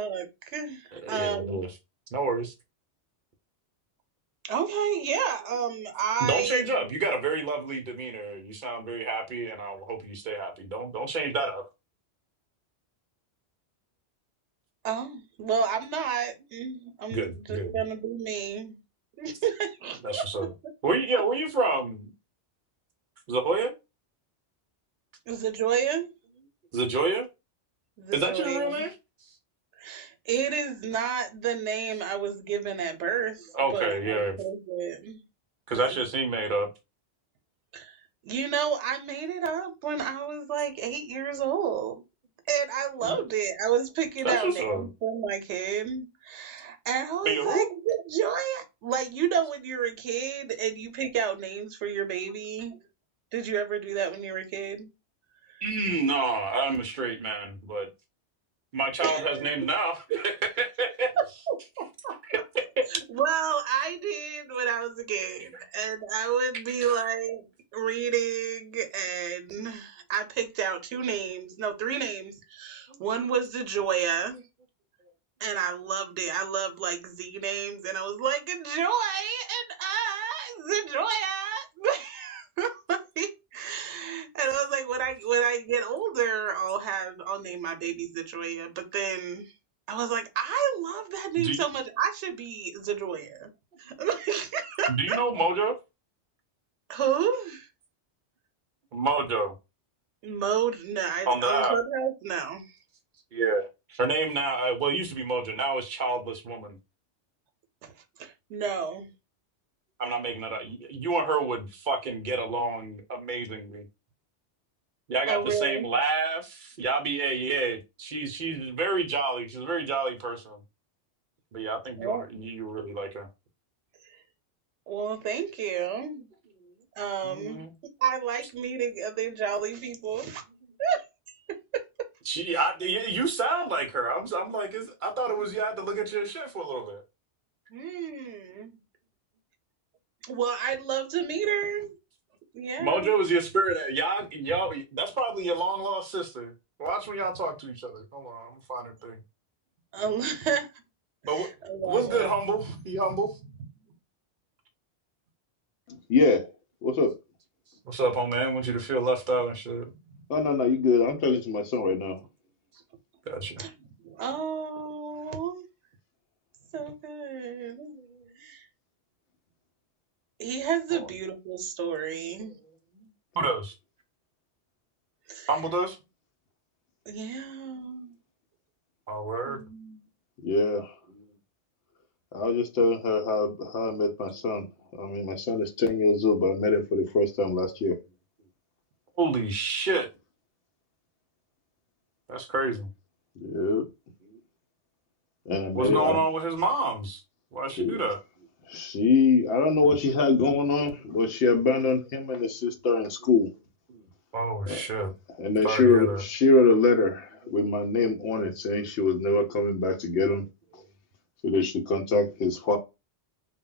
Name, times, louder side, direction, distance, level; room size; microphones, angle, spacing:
voice 1, 0.0-1.6 4.4-6.9 14.8-18.8 19.2-20.3 25.3-26.1 28.0-28.8 29.8-35.2 35.7-36.0 37.7-38.0 38.2-42.0 42.5-52.7 53.3-54.9 55.5-55.6 59.0-59.5 61.2-62.2 62.9-67.5 67.7-74.4 75.4-89.5 89.9-93.5 93.8-95.2 96.9-97.7 100.2-102.7 107.8-107.9 108.2-109.1 115.3-115.9 122.0-122.4 124.1-124.2 124.9-126.3 127.0-127.6 128.0-130.4 130.8-131.0 131.5-131.8 132.5-132.7 137.7-138.7 140.2-141.9 142.5-143.1 144.5-144.6 149.9-150.7 151.2-152.5 160.1-160.2 163.6-163.7 164.0-165.6 166.7-168.0 168.4-168.7 170.4-172.6 175.3-175.5 177.1-178.2 179.4-180.0, right 8 dB, 80° right, 0.9 m, -30 dB
voice 2, 0.9-1.7 2.1-2.5 6.2-11.7 17.1-17.8 20.0-20.5 20.8-22.1 23.3-23.7 26.7-27.3 28.1-28.9 33.5-34.3 35.7-36.7 43.0-43.2 44.2-44.9 47.2-47.7 55.6-57.9 58.7-61.1 62.2-62.4 62.8-62.9 66.8-67.0 91.4-91.6 94.9-95.8 98.9-99.5 101.3-101.8 103.3-106.8 110.0-113.8 115.1-120.6 121.5-123.3 127.2-127.7 132.3-137.0 142.8-146.5 146.8-149.2 151.2-151.5 151.8-153.3 157.9-159.9 163.3-163.7 167.9-168.2 170.9-171.1 173.0-173.1 173.4-173.7 175.5-176.0 179.1-179.6 181.1-181.2 189.2-190.1 192.3-192.9 194.3-194.4 195.7-197.2 197.5-198.2 203.9-204.0 204.3-205.1 205.6-206.2, right 3 dB, 55° right, 0.6 m, -28 dB
voice 3, 156.1-156.5 156.8-157.1 160.3-162.2 180.4-180.9 182.3-184.7 184.9-188.0 193.4-193.9 195.5-196.2 197.8-198.0 198.7-203.5 204.7-204.8 205.4-210.5 211.4-212.8, left 3 dB, 80° left, 0.9 m, -24 dB
2.1 x 2.1 x 3.6 m
omnidirectional pair, 1.2 m